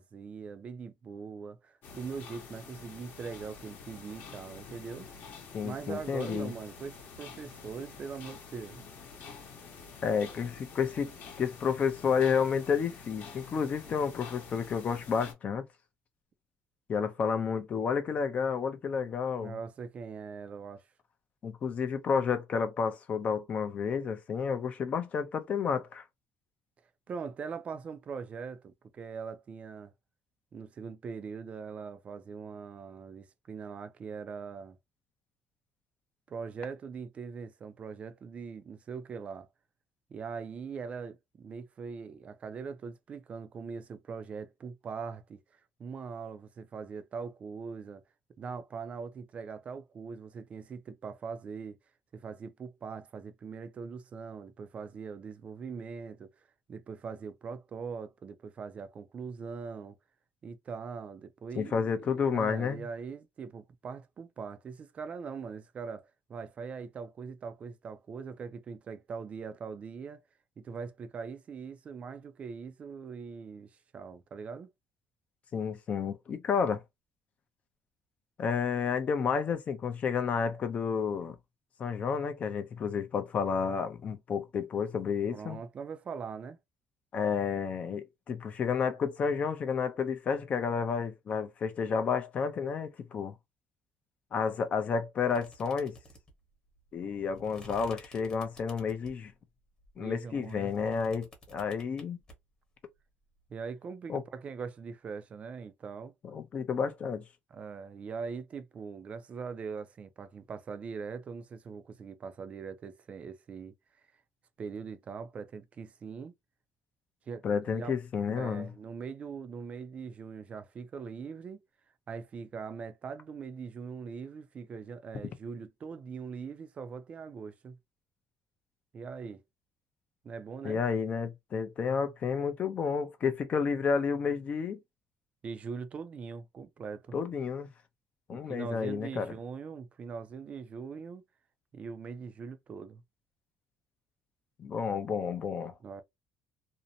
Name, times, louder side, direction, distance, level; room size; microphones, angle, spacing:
voice 1, 0.0-5.1 5.6-8.8 13.4-13.5 19.4-20.9 27.1-29.9 30.5-34.8 36.3-39.5 40.1-48.0 48.4-51.8 52.1-56.3 56.7-60.0 60.4-70.2 70.6-74.7 85.3-86.6 100.0-100.7 103.5-106.1 107.5-113.7 114.6-116.3 117.3-118.0 118.3-121.6 122.1-127.8 128.9-129.4 130.2-130.8 135.4-137.2 138.3-141.2 141.7-143.0 145.8-146.0, right 5 dB, 35° right, 0.4 m, -41 dB
sound 1, 1.8-15.3, left 5 dB, 55° left, 0.9 m, -48 dB
voice 2, 5.5-6.5 10.0-11.1 11.4-15.6 16.9-19.5 21.4-26.0 61.6-62.8 75.5-76.8 78.4-81.3 81.8-85.6 87.1-93.3 94.3-96.0 96.9-99.3 100.0-102.2 104.1-104.2 106.2-107.2 117.4-118.7 130.6-134.8 137.1-137.7 138.3-139.3 144.6-145.7, left 6 dB, 35° left, 0.5 m, -31 dB
sound 2, 95.3-99.3 99.8-102.3, left 1 dB, 20° left, 0.9 m, -53 dB
2.6 x 2.0 x 2.7 m
cardioid pair, 145°, 4 cm